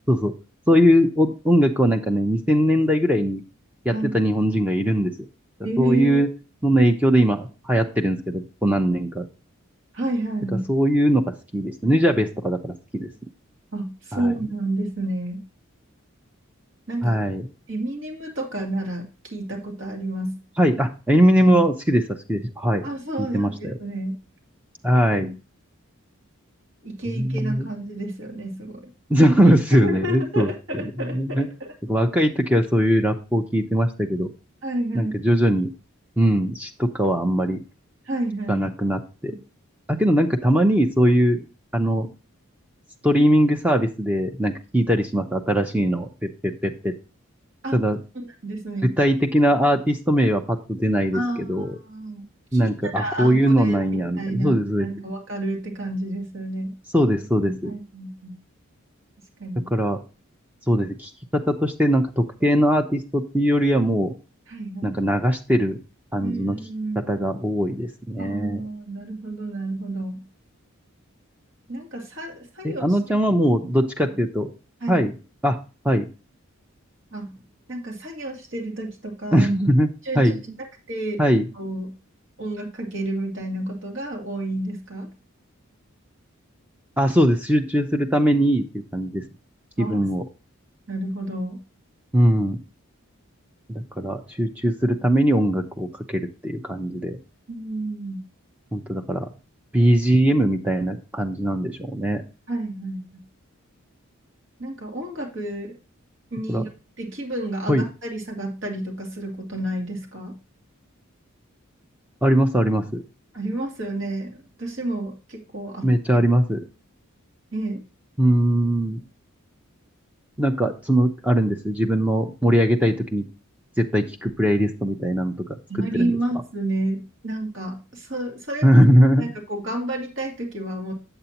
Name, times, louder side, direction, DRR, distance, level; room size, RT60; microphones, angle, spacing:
voice 1, 0.7-3.4 3.8-5.1 5.8-6.3 6.6-9.2 10.7-13.1 14.1-14.3 17.0-17.5 20.6-22.9 23.2-23.7 24.8-25.4 27.1-27.7 29.1-30.8 31.1-31.5 31.9-34.3 34.9-35.7 36.2-37.6 38.5-39.4 39.9-41.5 41.7-42.1 43.0-46.9 47.7-48.0 49.0-51.8 52.5-55.0 56.9-57.8 59.7-60.0 60.7-64.1 64.8-65.8 66.1-66.6 67.1-68.7 72.6-74.5 74.9-75.1 75.4-75.6 75.8-76.1 79.3-80.4 81.2-81.4 87.0-89.2 89.8-90.2 92.1-92.6 93.7-97.2 98.7-99.3 99.7-102.2 106.5-106.6 107.7-107.8 112.2-113.0 115.8-116.6 118.2-119.0 120.4-123.3 123.8-125.6 125.9-126.2 128.6-129.3, equal, 5° right, 4 dB, 0.7 m, -20 dB
voice 2, 5.6-6.2 9.9-10.6 13.7-15.4 16.9-17.2 17.7-19.1 19.3-20.4 22.8-24.1 26.8-28.9 29.7-31.7 34.6-35.1 38.0-38.7 47.6-47.8 48.1-48.9 51.1-52.2 52.5-53.8 54.2-56.8 57.6-58.4 59.4-59.7 64.5-65.0 66.2-67.1 68.2-70.2 71.7-73.0 74.8-75.1 77.1-77.3 77.7-79.5 80.1-80.3 80.9-81.2 81.5-81.9 82.4-85.1 89.8-90.1 90.9-91.6 97.5-98.2 102.5-103.2 104.6-105.8 106.3-106.7 107.0-110.4 113.3-116.2 117.5-117.8 125.7-128.7 129.2-130.9, right 1 dB, 60° right, 0 dB, 2.5 m, -30 dB
8.2 x 7.9 x 2.9 m, 0.32 s
head